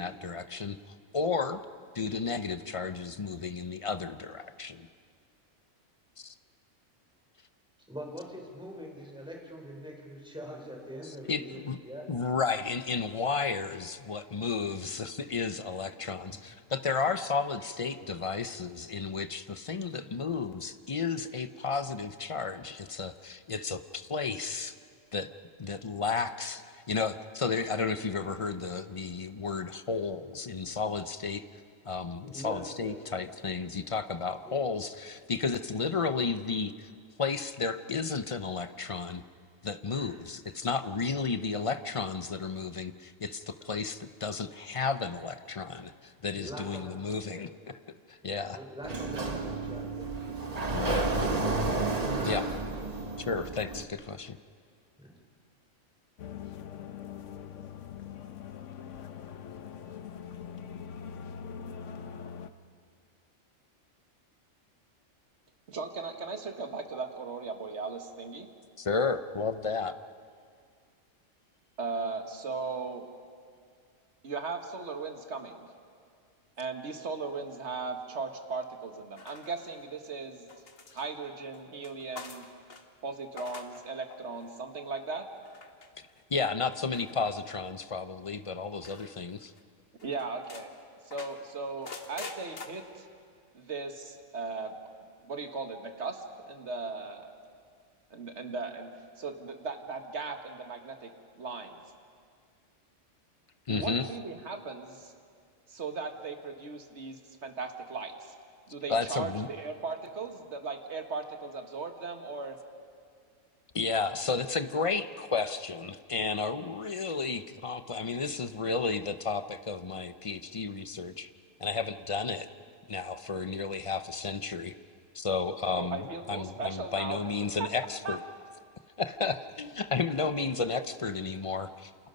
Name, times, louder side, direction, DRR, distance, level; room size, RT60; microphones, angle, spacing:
voice 1, 0.0-1.6 1.9-4.9 6.2-6.3 11.0-11.8 12.1-24.7 25.1-25.3 25.6-31.4 31.8-36.9 37.2-39.2 39.6-47.5 48.1-48.6 50.7-51.3 52.2-52.5 53.2-54.4 68.8-70.0 86.0-89.5 103.7-104.1 108.9-109.5 113.7-121.3 121.6-122.5 122.9-124.7 125.1-128.2 129.0-131.9, left 4 dB, 35° left, 11 dB, 0.6 m, -33 dB
voice 2, 7.9-12.1 19.7-20.1 32.2-33.3 34.4-34.6 39.9-40.2 46.4-47.5 48.2-50.7 51.3-52.9 53.7-53.8 55.0-55.2, equal, 5° right, 0 dB, 3.9 m, -44 dB
Sliding door, 48.8-53.8, right 3 dB, 30° right, 1.4 m, -31 dB
sound 1, 56.2-62.5, left 7 dB, 75° left, 1.2 m, -42 dB
voice 3, 65.7-68.5 71.8-73.1 74.2-75.7 76.6-80.5 80.9-82.5 83.0-85.3 90.0-90.7 91.0-93.1 93.5-94.7 95.2-97.3 98.1-101.1 101.4-101.8 103.7-105.1 105.7-108.3 108.7-112.6 125.7-127.2 127.6-127.7 128.0-128.2, right 4 dB, 60° right, 5 dB, 1.9 m, -37 dB
sound 2, 79.2-80.1 80.5-82.8 83.2-83.8 84.1-84.5 85.4-85.9 86.9-87.6 88.8-89.2 89.6-89.7 90.0-90.7 91.1-92.7, left 4 dB, 50° left, 1.6 m, -46 dB
29.0 x 27.5 x 5.4 m, 2.1 s
omnidirectional pair, 1.3 m